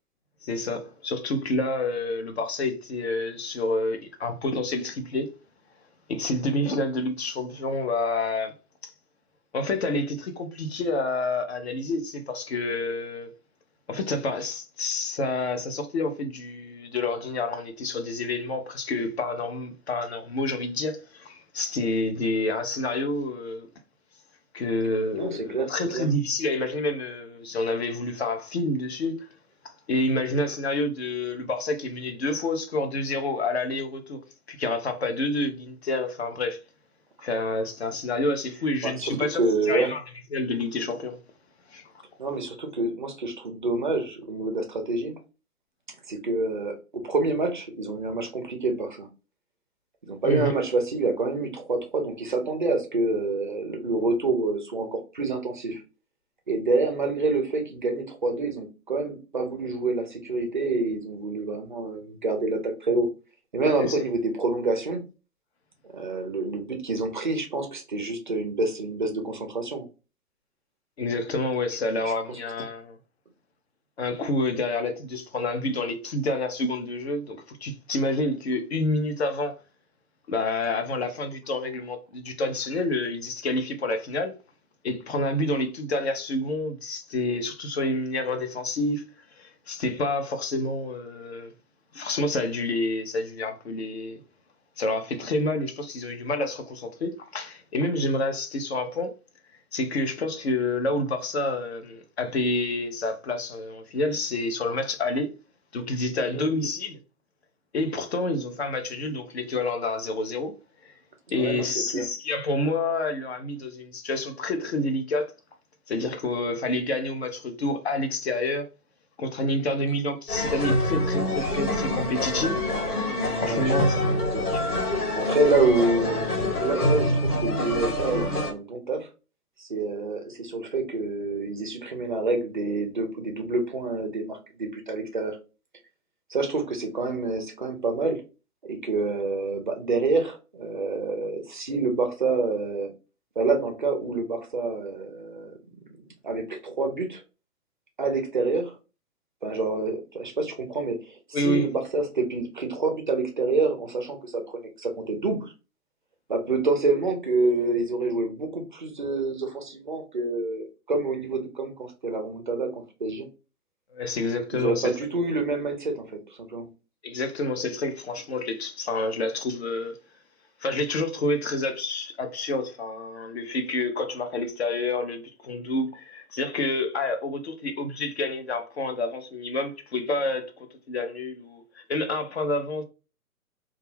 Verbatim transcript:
C'est ça. Surtout que là, euh, le Barça était euh, sur euh, un potentiel triplé et que cette demi-finale de Ligue des Champions, bah, en fait, elle a été très compliquée à, à analyser, tu sais, parce que en fait, ça, par- ça, ça sortait en fait du, de l'ordinaire. Là, on était sur des événements presque paranorm- paranormaux, j'ai envie de dire. C'était des, un scénario euh, Non, c'est que clair, c'est très très clair. difficile à imaginer, même euh, si on avait voulu faire un film dessus. Et imaginer un scénario de le Barça qui est mené deux fois au score deux zéro à l'aller et au retour, puis qui rattrape à deux deux l'Inter, enfin bref. Enfin, c'était un scénario assez fou et je Ouais, ne suis pas surtout sûr qu'il que, arrive en demi-finale de Ligue des Champions. non, mais surtout que moi, ce que je trouve dommage au niveau de la stratégie, c'est que euh, au premier match, ils ont eu un match compliqué par ça. Ils n'ont pas eu un Mhm. match facile, il y a quand même eu trois trois, donc ils s'attendaient à ce que euh, le le retour euh, soit encore plus intensif. Et derrière, malgré le fait qu'ils gagnaient trois deux, ils ont quand même pas voulu jouer la sécurité et ils ont voulu vraiment euh, garder l'attaque très haut. Et même C'est après, ça. au niveau des prolongations, euh, le, le but qu'ils ont pris, je pense que c'était juste une baisse, une baisse de concentration. Exactement, ouais, ça leur Je a mis pense que c'était. un, un coup euh, derrière la tête de se prendre un but dans les toutes dernières secondes de jeu. Donc il faut que tu t'imagines qu'une minute avant, bah, avant la fin du temps réglement, du temps additionnel, euh, ils étaient qualifiés pour la finale. Et de prendre un but dans les toutes dernières secondes, c'était surtout sur une erreur défensive, c'était pas forcément, euh, forcément ça a dû les, ça a dû les un peu les, ça leur a fait très mal et je pense qu'ils ont eu du mal à se reconcentrer. Et même j'aimerais insister sur un point, c'est que je pense que là où le Barça euh, a payé sa place euh, en finale, c'est sur le match aller. Donc ils étaient à Mhm. domicile et pourtant ils ont fait un match nul, donc l'équivalent d'un zéro zéro. Ouais, Et non, c'est c'est clair. ce qui a pour moi leur a mis dans une situation très très délicate. C'est-à-dire qu'il fallait gagner au match retour à l'extérieur contre un Inter de Milan qui cette année est très très très très très compétitif. Franchement, Après, là où, là, là où je trouve que l'UEFA a fait un bon taf, c'est euh, c'est sur le fait qu'ils aient supprimé la règle des, deux, des doubles points euh, des, marques, des buts à l'extérieur. Ça, je trouve que c'est quand même, c'est quand même pas mal. Et que euh, bah, derrière, euh, si le Barça, euh, bah là, dans le cas où le Barça euh, avait pris trois buts à l'extérieur, enfin, genre, euh, je sais pas si tu comprends, mais oui, si le oui, Barça s'était pris pris trois buts à l'extérieur en sachant que ça prenait, que ça comptait double, bah, potentiellement qu'ils auraient joué beaucoup plus euh, offensivement que comme au niveau de comme quand c'était la remontada contre le P S G. ouais, c'est Ils exactement auraient pas cette du règle. tout eu le même mindset en fait, tout simplement. Exactement cette règle, franchement, je l'ai, enfin, je la trouve, euh, enfin, je l'ai toujours trouvé très abs- absurde. Enfin, le fait que quand tu marques à l'extérieur, le but compte double. C'est-à-dire que ah, au retour, tu es obligé de gagner d'un point d'avance minimum. Tu pouvais pas te contenter d'un nul ou même un point d'avance.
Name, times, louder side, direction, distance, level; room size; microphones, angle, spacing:
voice 1, 0.4-5.3 6.1-8.5 8.8-8.9 9.5-13.3 13.9-23.7 24.5-29.3 29.9-34.2 34.5-36.6 37.2-39.4 39.7-40.0 40.3-41.2 41.7-41.9 50.2-50.5 63.8-64.0 71.0-73.0 74.0-79.6 80.3-84.3 84.8-89.0 89.4-91.5 91.9-94.2 94.8-99.1 99.7-105.3 105.7-107.0 107.7-110.5 110.8-111.0 111.3-115.3 115.9-118.7 119.2-122.6 123.3-124.1 124.5-124.6 151.3-151.7 163.9-164.9 167.0-170.0 170.6-180.5 180.9-182.8, left 2 dB, 45° left, 0.5 m, -28 dB
voice 2, 25.1-26.1 38.8-39.9 42.2-45.1 46.1-49.1 50.0-55.8 56.5-63.1 63.5-65.0 65.9-69.9 72.0-72.1 106.3-106.5 111.3-112.0 123.5-124.5 125.1-129.1 129.6-135.4 136.3-138.2 138.6-142.9 143.4-145.5 146.2-147.2 148.0-148.7 149.4-155.5 156.3-163.3 164.5-166.1 166.4-166.7, right 3 dB, 35° right, 0.4 m, -27 dB
sound 1, 120.3-128.5, left 1 dB, 85° left, 1.4 m, -26 dB
2.3 x 2.3 x 3.1 m
figure-of-eight pair, 135°, 45 cm